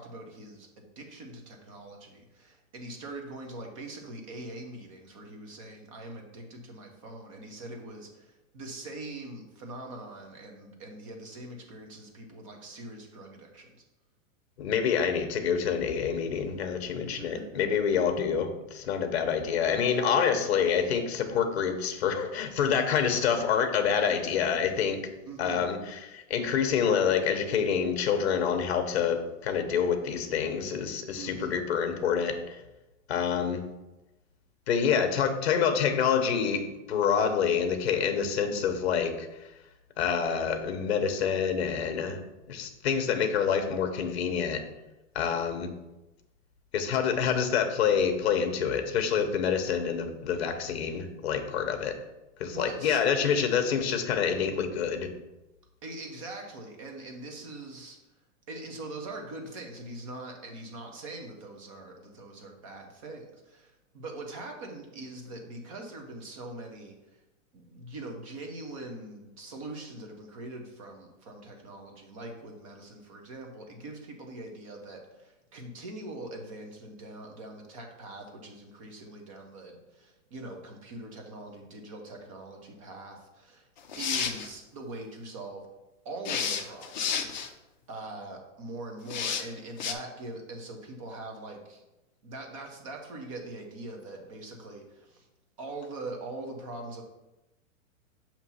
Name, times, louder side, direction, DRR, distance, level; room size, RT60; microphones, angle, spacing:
voice 1, 0.0-13.8 17.0-17.8 25.3-25.7 31.2-31.6 52.5-53.0 55.8-58.0 58.5-67.2 67.5-83.7 84.0-85.7 86.0-87.4 87.9-91.8 92.2-95.3 95.6-97.0, right 2 dB, 25° right, 2 dB, 0.7 m, -42 dB
voice 2, 14.6-25.0 25.4-25.8 26.0-32.6 33.1-33.6 34.7-39.3 40.0-42.2 42.5-44.6 45.1-45.7 46.7-52.0 52.4-55.1, left 7 dB, 50° left, 7 dB, 0.8 m, -27 dB
sound 1, 83.8-84.5 86.3-87.5 89.1-89.4 89.8-89.9, left 7 dB, 35° left, 0.4 m, -31 dB
7.1 x 2.9 x 5.6 m, 1.0 s
supercardioid pair, 175°, 41 cm